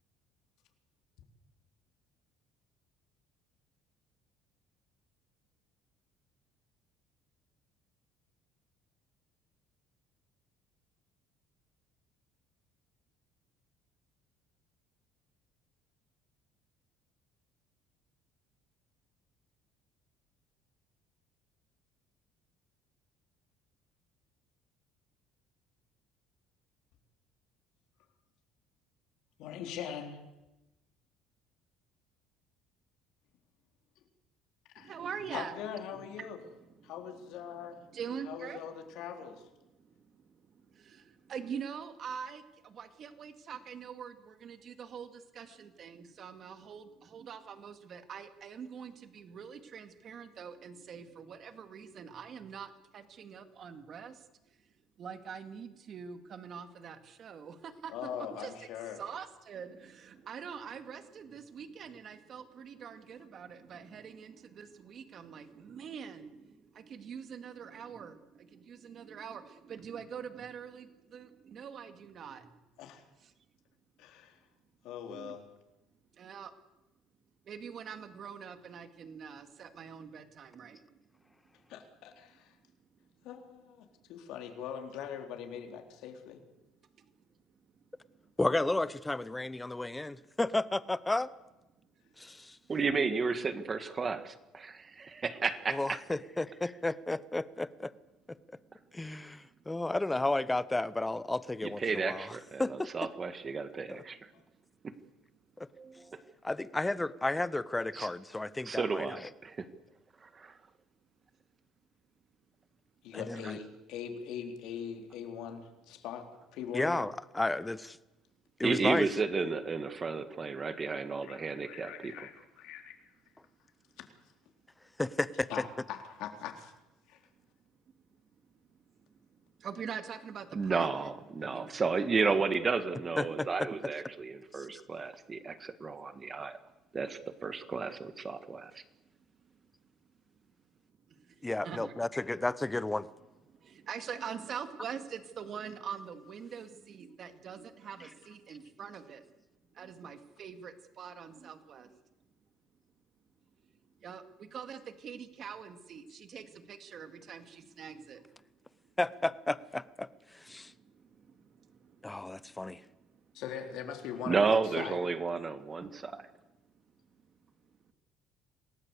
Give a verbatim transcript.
Morning, Shannon. How are you? I'm good. How are you? How was uh? Doing how great. How was all the travels? Uh, you know, I well, I can't wait to talk. I know we're we're going to do the whole discussion thing, so I'm gonna hold hold off on most of it. I, I am going to be really transparent though and say, for whatever reason, I am not catching up on rest like I need to coming off of that show. Oh, I'm just I'm sure. exhausted. I don't, I rested this weekend and I felt pretty darn good about it. But heading into this week, I'm like, man, I could use another hour. I could use another hour. But do I go to bed early, Luke? No, I do not. Oh, well. Uh, maybe when I'm a grown up and I can uh, set my own bedtime, right? Too funny. Well, I'm glad everybody made it back safely. Well, I got a little extra time with Randy on the way in. What do you mean? You were sitting first class. Well, oh, I don't know how I got that, but I'll I'll take it. You once paid in a extra. While. On Southwest, you got to pay extra. I think I have their I have their credit card, so I think that so do might I. Help. You got a, a, a, a, a one spot pre-boarding? Yeah, I, that's, it was he, nice. He was sitting in the, in the front of the plane right behind all the handicapped people. Hope you're not talking about the pilot. No, no. So, you know, what he doesn't know is I was actually in first class, the exit row on the aisle. That's the first class of Southwest. Yeah, no, that's a good. That's a good one. Actually, on Southwest, it's the one on the window seat that doesn't have a seat in front of it. That is my favorite spot on Southwest. Yeah, we call that the Katie Cowan seat. She takes a picture every time she snags it. Oh, that's funny. So there, there must be one. No, on there's side. Only one on one side.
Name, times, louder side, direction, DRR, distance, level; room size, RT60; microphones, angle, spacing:
voice 1, 29.4-30.2 34.7-34.9 35.3-36.4 36.8-37.8 38.3-39.4 57.9-59.0 72.8-73.0 74.0-74.4 74.8-75.4 81.7-82.5 83.2-86.4 113.0-117.0 121.1-123.0 125.5-126.7 127.1-127.2 163.3-165.0, left 8 dB, 70° left, 5 dB, 3.9 m, -42 dB
voice 2, 34.8-36.4 36.7-36.9 37.6-38.6 39.6-54.6 55.0-58.7 59.0-72.6 73.2-73.3 75.1-75.4 76.1-76.5 77.5-81.0 81.5-81.6 87.0-87.1 88.1-88.2 92.2-92.3 99.1-99.5 103.7-103.8 128.7-128.8 129.1-131.1 131.4-132.4 139.4-139.5 141.1-141.9 143.5-149.3 149.7-152.0 154.0-158.3 158.8-158.9 160.6-163.3 165.9-166.1 167.3-167.4 167.9-168.0, right 7 dB, 40° right, 9 dB, 2.2 m, -45 dB
voice 3, 88.4-91.3 92.2-92.6 95.7-97.9 98.9-102.9 103.9-104.0 105.6-105.7 106.4-109.3 113.1-113.6 116.7-118.0 118.6-119.1 125.0-125.5 133.2-133.7 134.6-134.7 141.4-143.1 159.0-160.7 162.0-162.8, left 2 dB, 10° left, 17 dB, 0.8 m, -33 dB
voice 4, 92.7-96.0 101.6-104.3 105.8-106.2 107.9-108.1 108.6-109.7 110.2-110.5 118.6-122.3 130.5-136.6 136.9-138.8 164.2-166.3, right 4 dB, 25° right, 11 dB, 1.7 m, -33 dB
27.0 x 18.5 x 8.2 m, 1.0 s
cardioid pair, 150°, 0 cm